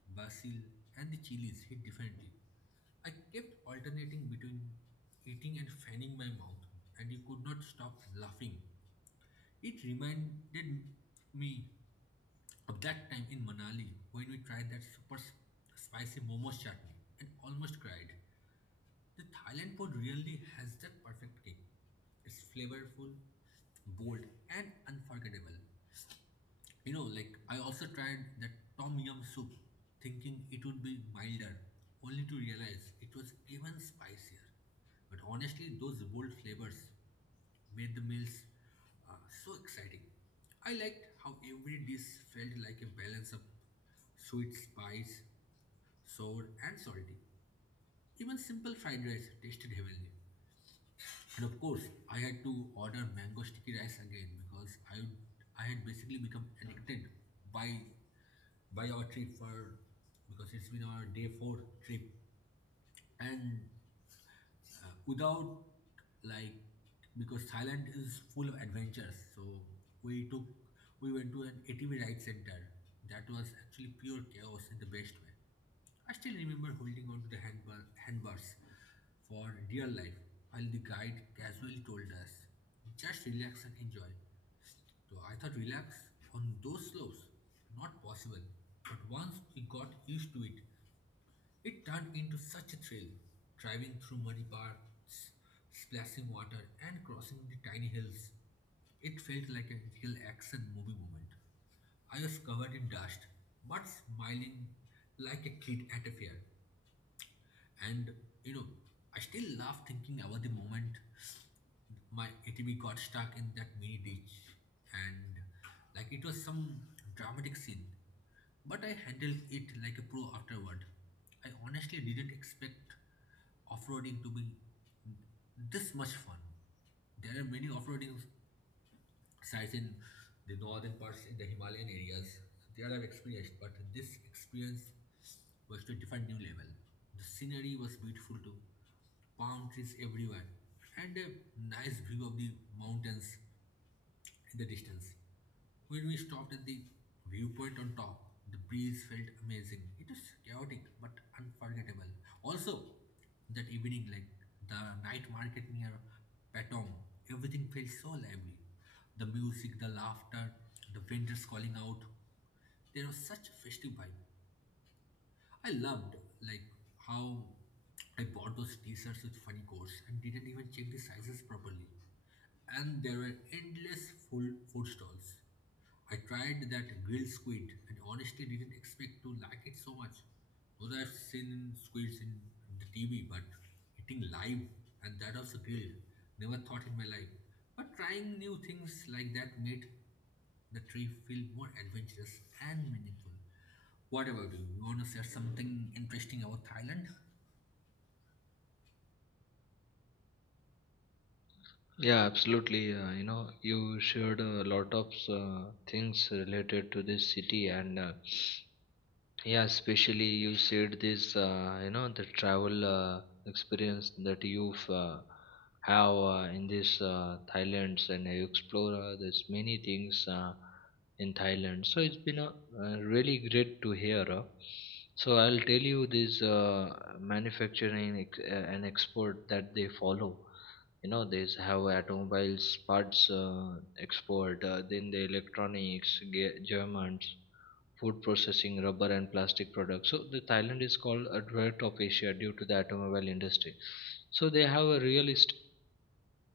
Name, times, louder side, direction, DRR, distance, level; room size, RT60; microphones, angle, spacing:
voice 1, 0.1-2.3 3.0-4.7 5.2-6.6 6.9-8.7 9.3-10.9 11.3-11.7 12.7-15.3 15.7-18.2 19.2-21.6 22.2-23.2 23.5-23.6 23.8-25.6 25.9-26.2 26.8-29.6 30.0-31.6 32.0-34.5 35.1-36.9 37.7-38.4 38.7-40.1 40.6-43.4 44.2-45.2 46.1-47.2 48.2-50.1 50.6-55.2 55.5-57.1 57.4-57.9 58.2-59.8 60.3-62.1 63.2-63.7 64.1-65.6 66.2-66.6 67.1-69.7 70.0-70.5 70.8-72.7 73.0-75.3 76.1-79.0 79.3-80.2 80.5-82.5 82.8-84.2 84.6-84.8 85.1-87.3 87.7-88.5 88.8-90.6 91.6-93.2 93.6-94.8 95.1-98.3 99.0-101.3 102.1-103.2 103.6-106.4 107.2-108.7 109.1-111.5 111.9-114.6 114.9-117.9 118.3-120.9 121.4-123.0 123.3-124.6 125.0-125.2 125.6-126.5 127.2-128.3 129.4-132.4 132.7-134.9 135.2-135.4 135.7-136.8 137.1-138.6 139.4-140.5 140.8-143.4 144.2-145.1 145.9-146.9 147.2-148.2 148.5-152.9 153.5-154.3 154.6-156.2 156.5-162.1 162.9-164.2 165.4-166.7 167.0-167.6 168.0-175.4 175.9-180.2 180.8-184.7 185.0-186.0 186.4-187.3 187.8-189.9 190.7-197.2, left 3 dB, 85° left, 10 dB, 0.9 m, -45 dB
voice 2, 202.0-208.6 209.4-220.9 221.2-237.3 237.6-237.7 238.0-245.5, left 6 dB, 55° left, 18 dB, 0.4 m, -33 dB
10.5 x 9.2 x 8.9 m, 0.79 s
head